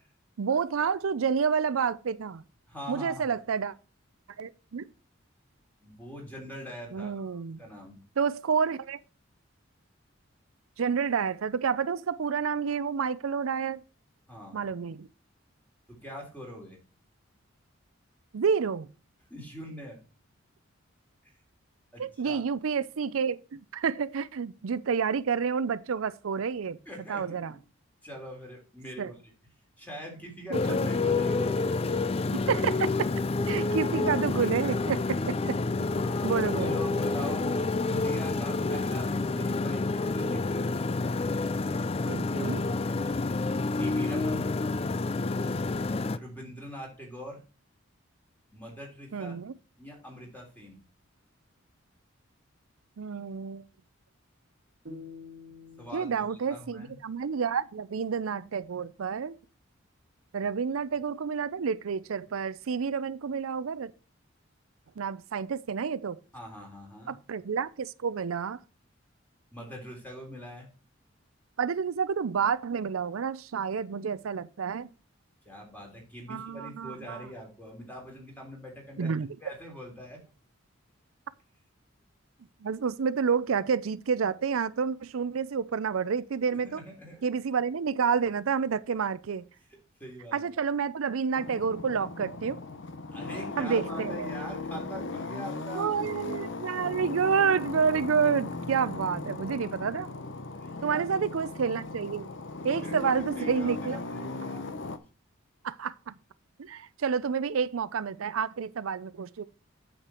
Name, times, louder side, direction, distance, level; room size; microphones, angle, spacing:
voice 1, 0.4-2.4 2.9-3.7 4.4-4.9 6.9-7.6 8.2-9.0 10.8-13.8 14.5-15.1 18.3-18.9 22.0-26.8 27.1-27.5 29.0-29.1 30.5-30.9 32.3-33.1 33.5-35.6 36.0-36.8 42.0-42.6 49.1-49.5 53.0-53.6 55.9-59.3 60.3-63.9 65.0-66.2 67.1-68.6 71.6-74.9 76.3-77.3 79.0-79.3 82.6-86.8 87.2-89.4 90.3-92.6 93.6-94.3 95.7-100.1 100.8-102.3 102.6-104.0 105.6-106.1 106.6-109.4, right 6 dB, 90° right, 0.5 m, -29 dB
voice 2, 2.7-3.4 5.8-8.0 14.3-14.7 15.9-16.8 19.3-20.0 21.2-21.4 21.9-22.4 26.9-27.6 28.0-29.3 29.8-31.6 35.9-36.2 36.6-40.6 43.8-44.5 46.2-47.4 48.5-49.4 49.8-50.8 55.8-57.0 66.3-67.2 69.5-70.7 75.5-79.1 79.4-80.2 86.5-87.3 90.0-90.5 93.1-95.9 100.5-101.1 102.7-104.7, equal, 10° left, 3.5 m, -43 dB
Motorcycle, 30.5-46.2, left 3 dB, 30° left, 0.4 m, -28 dB
sound 1, 54.8-58.0, left 3 dB, 55° right, 1.6 m, -49 dB
sound 2, 91.3-105.0, left 3 dB, 60° left, 0.8 m, -37 dB
9.0 x 6.6 x 4.4 m
head